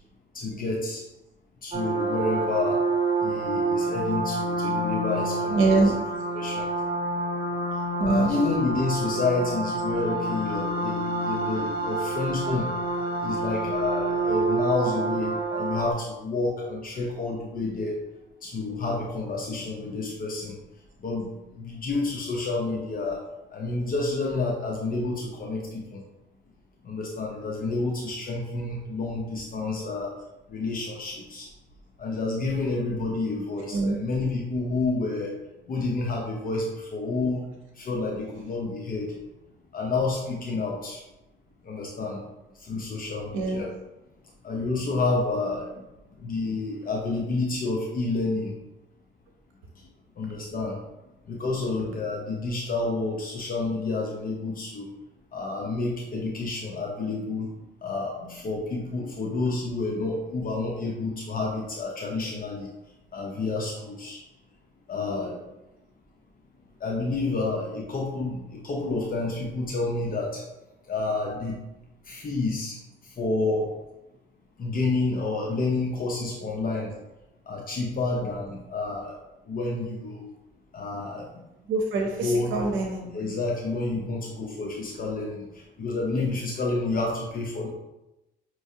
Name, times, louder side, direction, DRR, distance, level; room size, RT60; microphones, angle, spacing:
voice 1, 0.3-1.0 1.6-2.8 3.2-5.9 6.3-6.7 8.0-12.7 13.2-18.0 18.4-20.6 21.0-21.3 21.5-23.2 23.5-26.0 26.8-30.1 30.5-31.5 32.0-35.3 35.7-37.4 37.8-39.1 39.7-41.0 41.6-42.2 42.7-43.7 44.4-45.6 46.2-48.5 50.2-50.8 51.3-54.9 55.3-57.5 57.8-62.7 63.1-64.2 64.9-65.4 66.8-70.4 70.9-71.6 72.1-72.8 73.2-73.7 74.6-76.9 77.5-79.1 79.5-80.3 80.7-81.3 82.2-82.5 83.1-85.4 85.8-87.7, left 3 dB, 45° left, -2 dB, 0.8 m, -29 dB
sound 1, 1.7-15.9, right 2 dB, 25° right, 1.2 m, -28 dB
voice 2, 5.5-5.9 8.0-8.3 33.7-34.0 43.3-43.6 81.7-83.3, right 3 dB, 85° right, 0 dB, 0.8 m, -24 dB
5.8 x 3.1 x 2.8 m, 0.95 s
cardioid pair, 90°, 20 cm